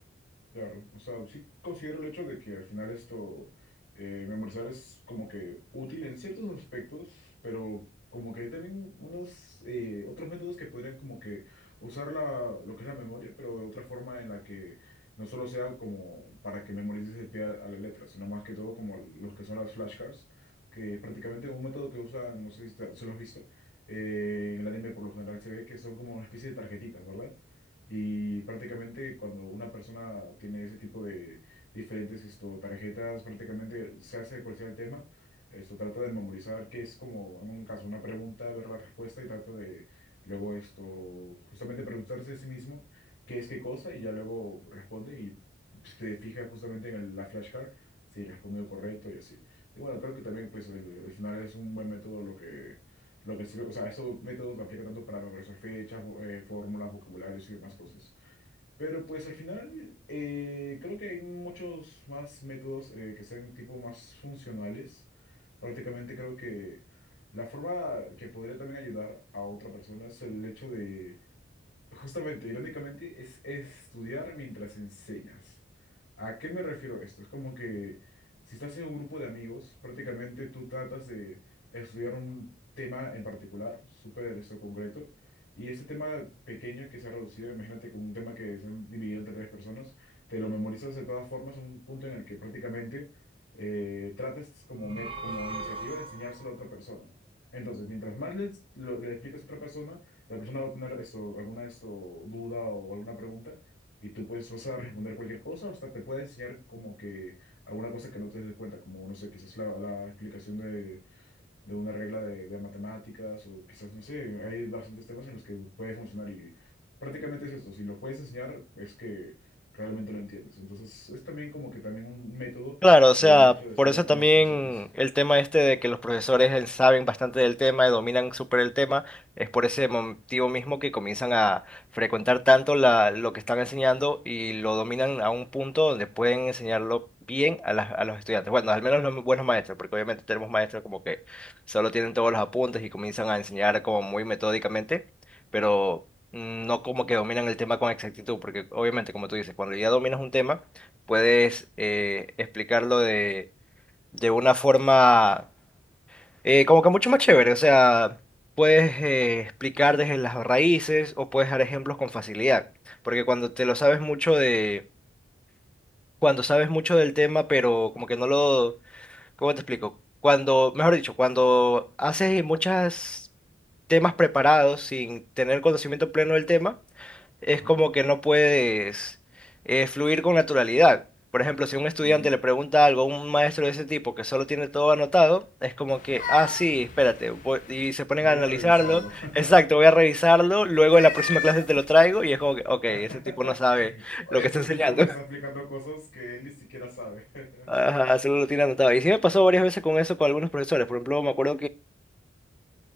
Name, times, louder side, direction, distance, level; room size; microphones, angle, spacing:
voice 1, 0.5-3.5 3.9-7.8 8.1-27.3 27.9-45.3 45.8-47.8 48.1-52.7 53.2-58.4 58.8-65.0 65.3-66.8 67.3-71.1 71.9-75.5 76.2-77.9 78.5-81.4 81.7-82.5 82.8-85.0 85.5-93.0 93.5-97.1 97.5-103.5 104.0-111.3 111.6-116.7 117.0-119.3 119.7-122.7 123.2-124.7 177.5-177.8 182.0-182.3 188.1-189.5 192.8-197.7, left 1 dB, 65° left, 4.8 m, -39 dB
sound 1, 94.7-96.6, right 3 dB, 30° right, 0.8 m, -39 dB
voice 2, 122.8-137.0 137.3-145.0 145.5-146.0 146.3-150.6 151.1-153.5 154.2-155.4 156.4-158.1 158.6-162.6 163.0-164.8 166.2-169.1 169.4-169.9 170.2-173.3 173.9-179.1 179.7-181.0 181.3-189.0 189.4-193.1 193.4-195.1 197.7-201.7, left 1 dB, 5° left, 0.3 m, -23 dB
sound 2, 185.9-187.9 188.4-189.6 190.7-192.6, left 8 dB, 45° left, 0.6 m, -34 dB
11.0 x 3.8 x 3.1 m
head